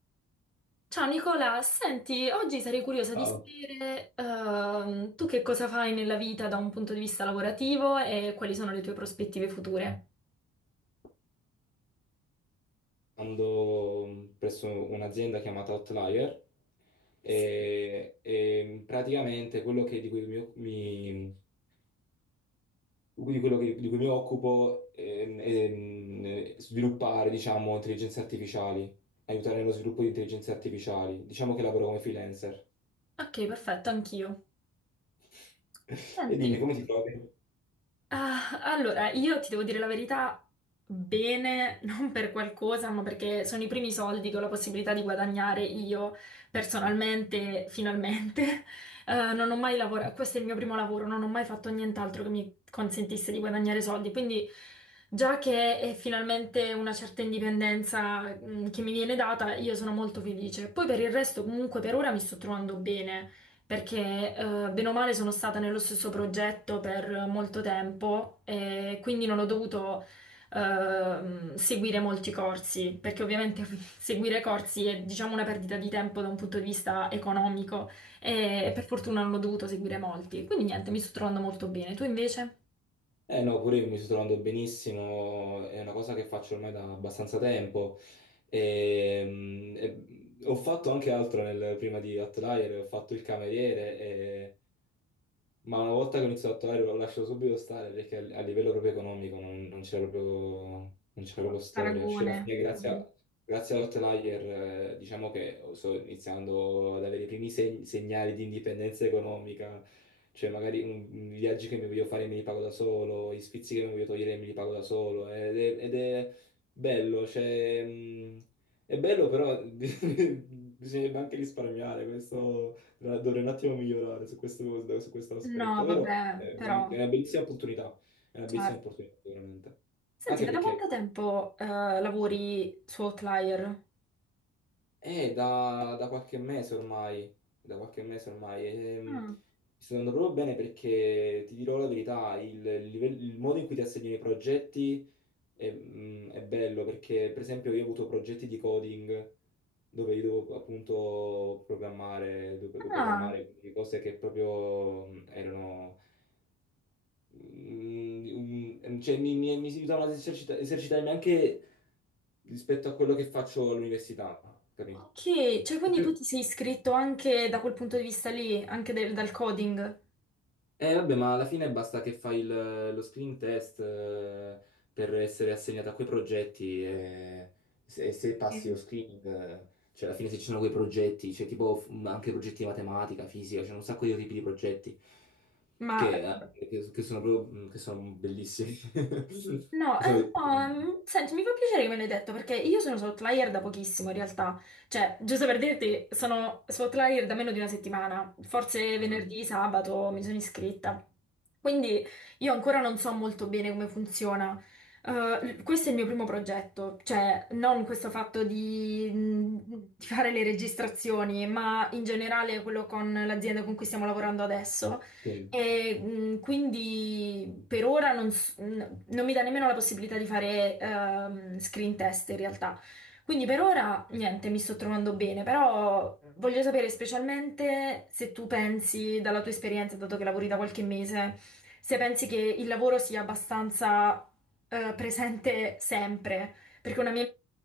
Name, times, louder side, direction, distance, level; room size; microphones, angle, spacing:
voice 1, 0.9-3.3 3.5-10.0 33.2-34.4 36.2-36.6 38.1-40.4 40.9-82.5 101.8-102.5 102.9-103.0 125.4-127.0 128.5-128.7 130.3-133.8 139.1-139.3 152.9-153.3 164.9-170.0 178.5-178.7 185.8-186.1 189.7-201.0 201.6-215.3 215.5-234.3 234.7-237.3, equal, 5° left, 3.0 m, -31 dB
voice 2, 13.2-16.4 17.2-21.3 23.2-28.9 29.3-32.6 35.3-35.5 35.9-37.3 78.6-78.7 83.3-94.5 95.6-100.9 101.2-103.1 103.5-116.5 116.8-118.4 118.9-126.1 126.4-128.0 128.3-129.7 130.3-130.7 135.0-137.3 137.6-139.2 139.8-145.1 145.6-149.3 149.9-155.9 157.4-161.7 162.4-165.0 166.0-166.1 170.8-174.6 175.0-177.5 177.9-179.7 180.0-185.3 186.0-189.7 190.0-190.7 199.0-199.2 215.2-215.5, left 2 dB, 30° left, 3.6 m, -32 dB
11.0 x 4.3 x 2.7 m
cardioid pair, 90°, 30 cm